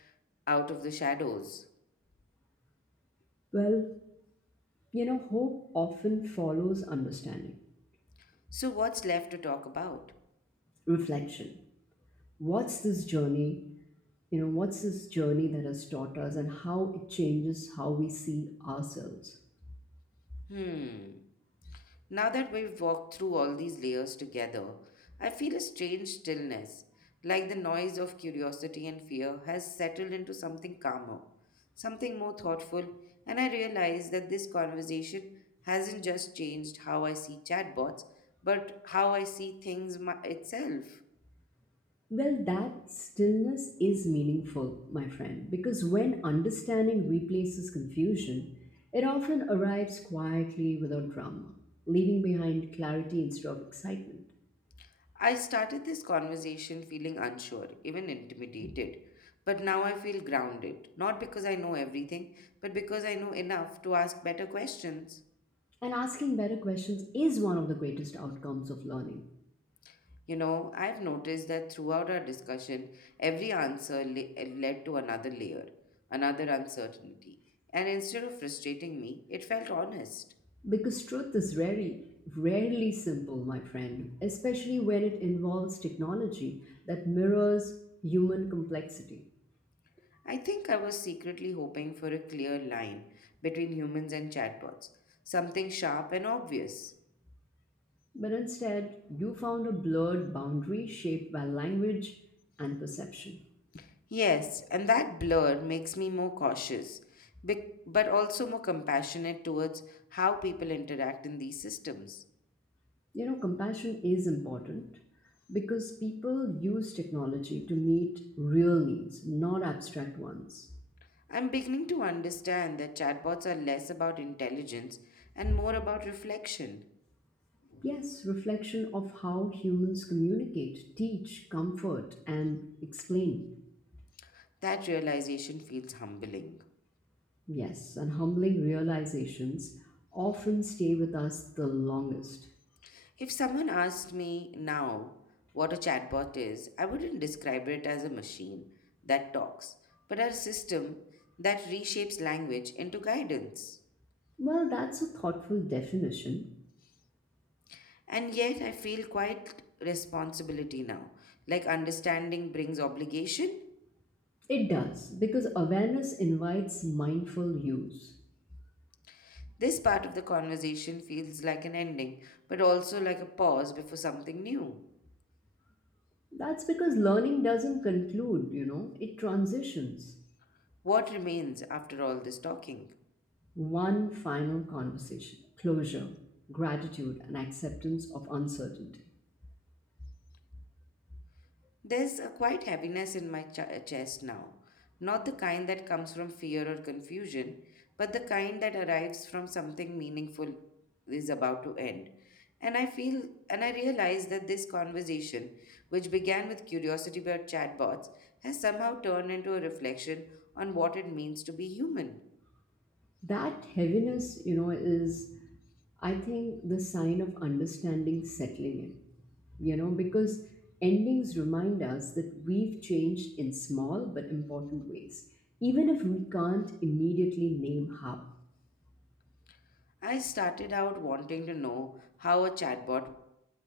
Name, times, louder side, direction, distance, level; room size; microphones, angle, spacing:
voice 1, 0.5-1.6 8.5-10.0 20.5-21.1 22.1-24.8 25.2-26.8 27.2-31.2 31.8-32.9 33.3-35.3 35.7-38.0 38.4-41.0 55.2-65.2 70.3-75.7 76.1-77.3 77.7-80.2 90.2-93.0 93.4-94.8 95.3-96.9 103.7-103.9 104.1-112.2 121.3-125.0 125.4-126.8 127.7-127.9 134.3-136.6 142.8-145.1 145.5-148.6 149.0-149.7 150.1-151.0 151.4-153.8 157.7-159.5 159.8-163.6 169.1-174.8 180.8-182.9 191.8-194.5 195.0-197.6 198.0-200.6 201.1-202.0 202.6-208.1 208.4-210.3 210.6-212.2 230.0-233.1, left 4 dB, 45° left, 0.8 m, -33 dB
voice 2, 3.5-3.9 4.9-7.5 10.9-11.5 12.4-13.6 14.3-19.3 42.1-48.5 48.9-51.5 51.9-54.2 58.6-58.7 65.8-69.2 80.6-82.0 82.3-86.5 86.9-87.7 88.0-89.2 98.1-102.1 102.6-103.4 113.1-114.9 115.5-118.1 118.4-120.6 127.8-132.6 132.9-133.4 137.5-139.7 140.1-142.4 154.4-156.5 164.5-168.1 176.3-180.1 183.6-186.1 186.5-188.9 213.2-215.2 216.0-218.9 219.6-220.4 220.8-225.2 225.6-228.2, equal, 10° left, 0.7 m, -32 dB
16.5 x 9.6 x 3.5 m
head